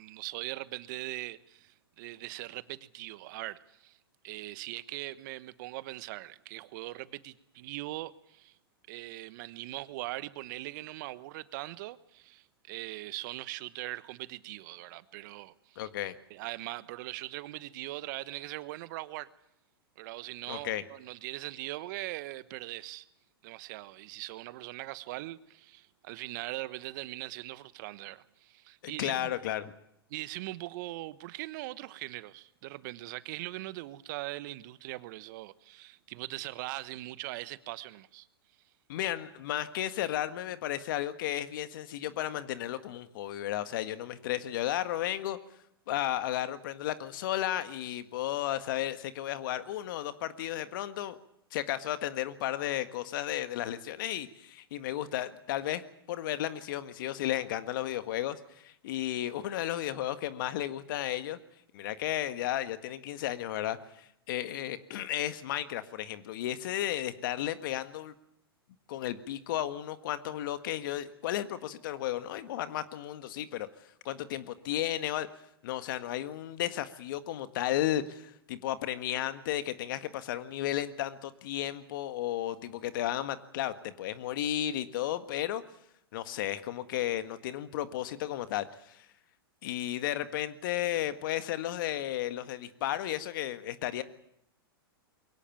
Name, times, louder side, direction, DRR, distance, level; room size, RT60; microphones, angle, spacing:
voice 1, 0.0-4.0 4.2-8.6 8.9-15.9 16.3-19.3 20.0-23.0 23.4-29.3 30.1-38.3, right 18 dB, 50° right, 15 dB, 1.2 m, -41 dB
voice 2, 15.8-16.1 20.5-20.8 28.8-29.7 38.9-45.4 45.9-51.2 51.5-55.8 56.1-61.4 61.7-68.1 68.9-73.7 74.1-75.3 75.6-85.6 86.1-89.1 89.6-94.0, left 12 dB, 60° left, 11 dB, 1.7 m, -33 dB
23.0 x 17.5 x 9.2 m, 0.77 s
hypercardioid pair, 110°, 13 cm